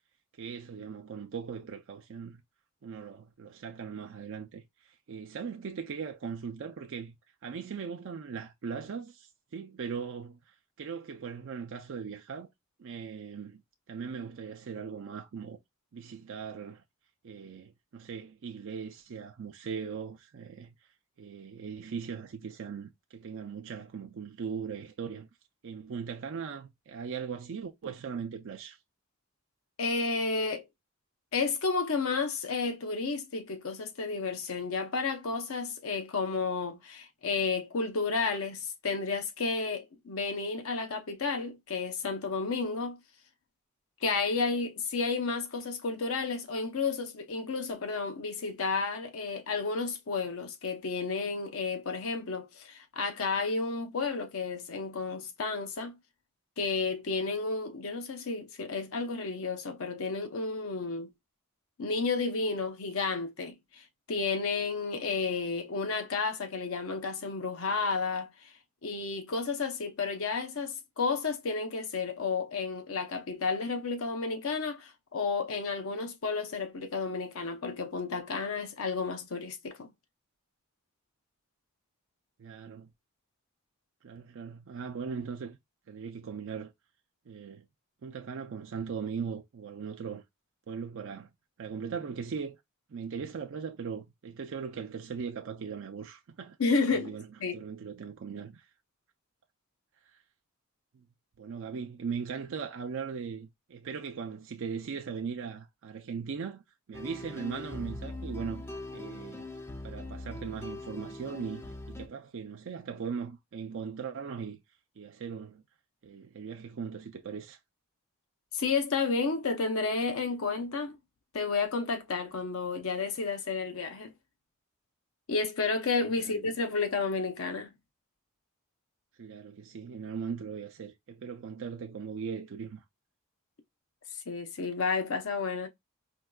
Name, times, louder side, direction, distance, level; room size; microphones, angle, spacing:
voice 1, 0.4-2.4 2.8-7.2 7.4-12.5 12.8-13.6 13.9-15.6 15.9-16.8 17.2-20.7 21.2-25.3 25.6-28.8 82.4-82.9 84.0-85.6 85.9-86.7 87.3-87.7 88.0-90.2 90.7-91.3 91.6-92.6 92.9-96.6 96.9-97.3 97.5-98.7 100.0-100.2 100.9-101.1 101.4-106.6 106.9-108.6 108.9-109.5 109.8-114.6 115.0-115.6 116.0-117.6 126.2-126.5 129.2-132.8, right 6 dB, 60° right, 0.4 m, -39 dB
voice 2, 29.8-30.7 31.3-43.0 44.0-56.0 56.6-61.1 61.8-68.5 68.8-79.9 96.6-97.1 97.4-97.6 118.5-121.0 121.3-124.1 125.3-127.7 134.3-135.7, left 4 dB, 65° left, 0.7 m, -32 dB
sound 1, 106.9-112.1, left 2 dB, 10° left, 0.4 m, -41 dB
4.5 x 2.3 x 2.2 m
head